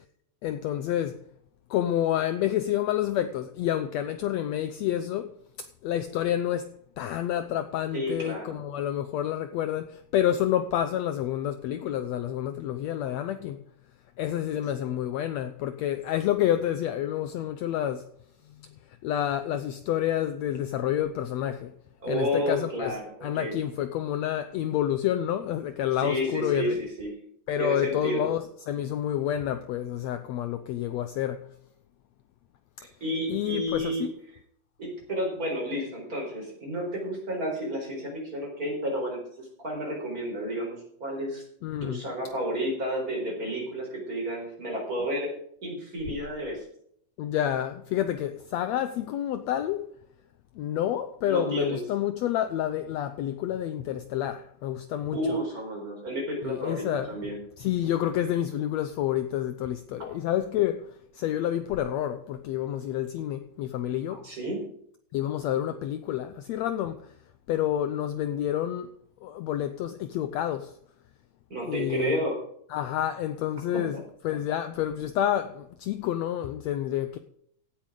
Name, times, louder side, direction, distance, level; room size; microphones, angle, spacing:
voice 1, 0.4-1.2 1.7-5.3 5.8-6.7 7.0-13.6 14.2-18.1 19.0-21.7 22.1-23.0 23.2-26.8 27.5-31.5 33.3-34.1 41.6-42.0 47.2-49.9 50.6-55.4 56.4-57.1 57.6-60.9 61.1-64.2 65.1-67.0 67.5-68.9 69.2-70.7 71.7-72.2 72.7-77.2, left 11 dB, 75° left, 1.6 m, -29 dB
voice 2, 7.9-8.6 22.0-23.6 26.0-27.1 27.6-28.3 33.0-34.1 34.8-41.4 41.8-45.3 45.6-46.6 51.2-51.8 55.1-57.4 64.2-64.7 71.5-72.4 73.7-73.8, equal, 25° right, 4.5 m, -31 dB
16.5 x 8.6 x 3.8 m
omnidirectional pair, 3.6 m